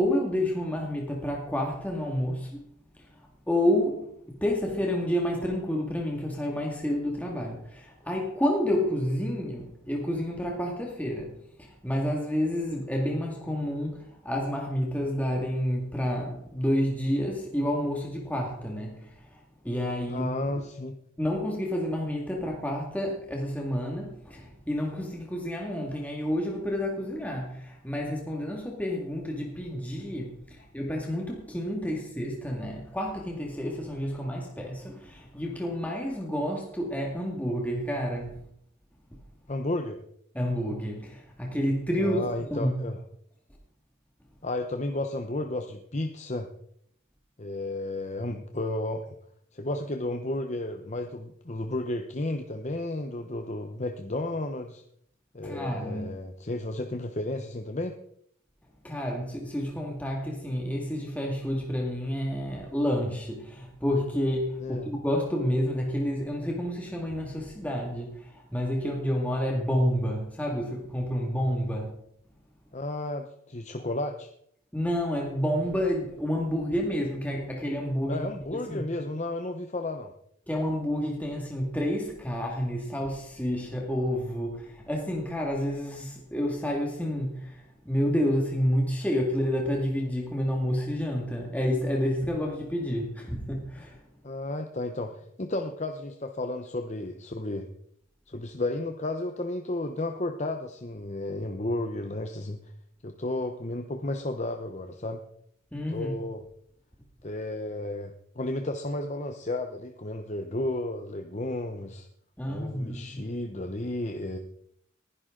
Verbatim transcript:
ou eu deixo uma marmita para quarta no almoço, ou terça-feira é um dia mais tranquilo para mim, que eu saio mais cedo do trabalho. Aí quando eu cozinho, eu cozinho para quarta-feira. Mas às vezes é bem mais comum as marmitas darem para dois dias e o almoço de quarta, né? E aí, ah, sim. não consegui fazer marmita para quarta essa semana e não consegui cozinhar ontem. Aí hoje eu vou precisar cozinhar. Mas respondendo a sua pergunta de pedir, eu peço muito quinta e sexta, né? Quarta, quinta e sexta são os dias que eu mais peço. E o que eu mais gosto é hambúrguer, cara. Hambúrguer? Hambúrguer. Aquele trio... Ah, então... Eu... Ah, eu também gosto de hambúrguer, gosto de pizza. É... Você gosta aqui do hambúrguer, mais do, do Burger King também, do, do, do McDonald's? Cara... É... Se você tem preferência assim também? Cara, se, se eu te contar que assim, esses de fast food pra mim é lanche. Porque é. o que eu gosto mesmo daqueles... Eu não sei como se chama aí na sua cidade, mas aqui onde eu moro é bomba, sabe? Você compra um bomba. Ah, de chocolate? Não, é bomba, o hambúrguer mesmo, que é aquele hambúrguer... É hambúrguer assim, mesmo? Não, eu não ouvi falar não. Que é um hambúrguer que tem, assim, três carnes, salsicha, ovo. Assim, cara, às vezes eu saio, assim, meu Deus, assim, muito cheio. Aquilo ali dá pra dividir comendo almoço e janta. É, é desses que eu gosto de pedir. Ah, então, então. Então, no caso, a gente tá falando sobre... sobre... Sobre isso daí, no caso, eu também tô, dei uma cortada, assim, é, em hambúrguer, lanche, assim. Eu tô comendo um pouco mais saudável agora, sabe? Uhum. Tô é, com alimentação mais balanceada ali, comendo verduras, legumes, uhum. ovo mexido ali, é,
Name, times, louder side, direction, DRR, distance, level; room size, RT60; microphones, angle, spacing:
voice 1, 0.0-2.6 3.0-4.1 4.4-19.4 19.6-20.3 21.2-38.3 40.3-42.2 42.5-42.7 55.4-56.1 58.8-71.9 74.7-78.3 78.6-78.8 80.5-94.0 105.7-106.1 112.4-113.2, equal, 10° left, -1 dB, 2.2 m, -29 dB
voice 2, 20.1-21.0 39.5-40.0 42.0-43.0 44.4-46.5 47.4-49.2 49.5-54.8 55.3-58.0 64.6-64.9 72.7-74.3 78.1-80.1 94.2-97.7 98.3-102.6 103.0-105.2 105.9-106.4 107.2-112.1 112.5-114.4, left 2 dB, 35° left, 5 dB, 0.9 m, -33 dB
20.5 x 11.0 x 3.9 m, 0.70 s
head